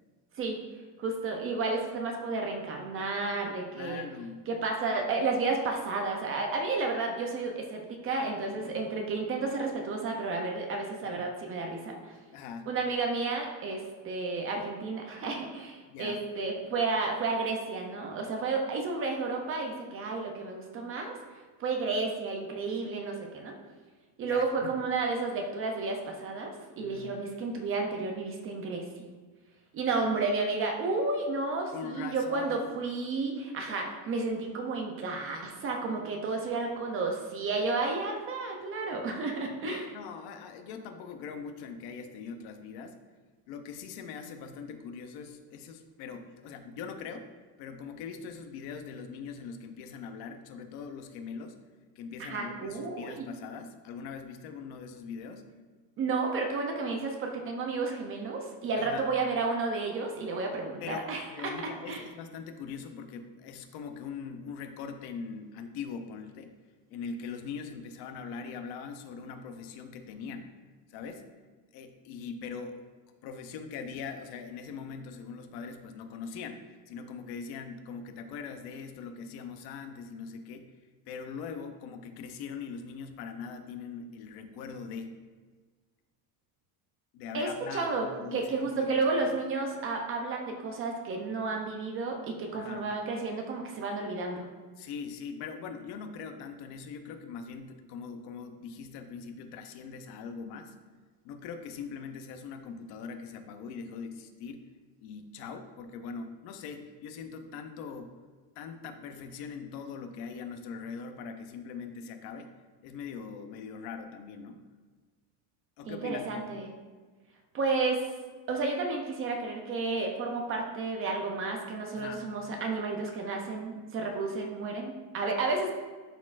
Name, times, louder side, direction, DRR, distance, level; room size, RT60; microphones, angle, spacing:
voice 1, 1.0-4.0 4.5-12.2 12.7-21.2 21.6-23.5 24.2-26.5 26.8-28.9 29.7-39.9 52.2-53.3 56.0-62.0 87.3-94.5 115.9-116.7 117.5-118.1 118.5-125.7, right 3 dB, 30° right, 2 dB, 0.5 m, -32 dB
voice 2, 3.8-4.4 8.6-8.8 11.0-11.2 12.3-12.7 15.8-16.2 24.2-24.7 26.8-27.2 29.9-30.1 31.7-32.8 33.7-34.1 39.7-43.0 43.5-47.3 47.6-51.6 52.0-55.5 58.7-59.1 60.8-66.5 66.9-70.5 70.9-71.3 71.7-72.9 73.2-80.7 81.1-85.1 87.1-89.4 92.5-92.9 94.8-100.8 101.2-104.6 105.0-108.1 108.6-112.5 112.8-114.6 115.8-116.5 122.0-122.3, left 5 dB, 55° left, 7 dB, 0.7 m, -41 dB
11.5 x 4.2 x 2.5 m, 1.4 s
cardioid pair, 170°, 48 cm